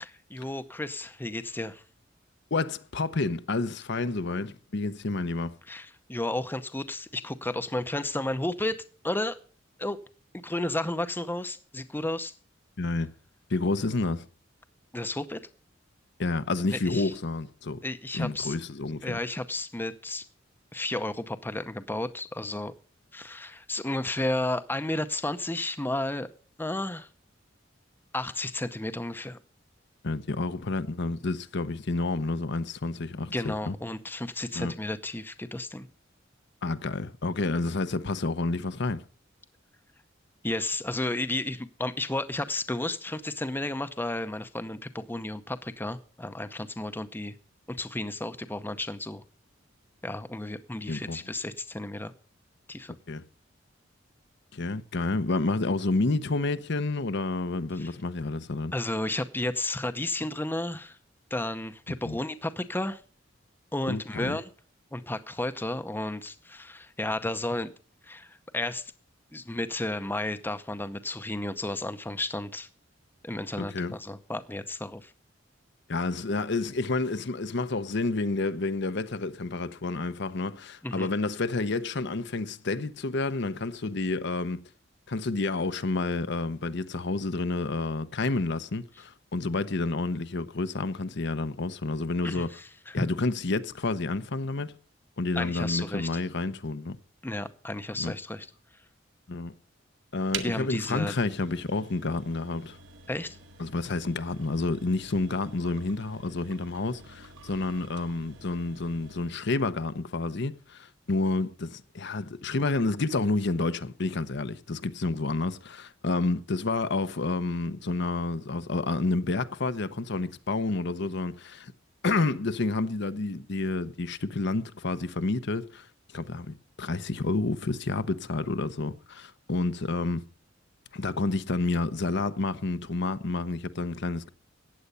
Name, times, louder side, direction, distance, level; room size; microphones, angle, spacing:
voice 1, 0.0-1.8 5.7-9.4 9.8-10.0 10.3-12.3 14.9-15.4 16.7-17.1 17.8-18.6 19.0-20.3 20.7-22.7 23.1-26.3 26.6-27.1 28.1-29.4 33.3-35.9 40.4-47.3 47.7-49.2 50.0-52.1 52.7-53.0 57.8-57.9 58.7-61.0 61.3-63.0 63.7-64.5 64.9-67.7 68.0-68.9 69.3-72.7 73.2-75.1 80.8-81.1 92.2-93.1 95.4-96.1 97.2-98.5 100.4-101.1 103.1-103.4, left 1 dB, 10° left, 0.7 m, -32 dB
voice 2, 2.5-5.5 12.8-13.1 13.5-14.3 16.2-17.8 18.1-19.2 30.0-33.7 34.5-34.7 36.6-39.0 50.9-51.2 53.1-53.2 54.5-58.7 62.0-62.2 63.9-64.4 73.6-73.9 75.9-84.6 85.1-92.5 92.9-94.7 95.2-97.0 98.0-98.1 99.3-99.5 100.1-102.8 103.6-121.7 122.0-125.9 126.1-130.2 130.9-134.3, left 3 dB, 60° left, 0.8 m, -29 dB
sound 1, 100.3-109.5, right 6 dB, 75° right, 2.0 m, -46 dB
15.0 x 9.4 x 5.5 m
head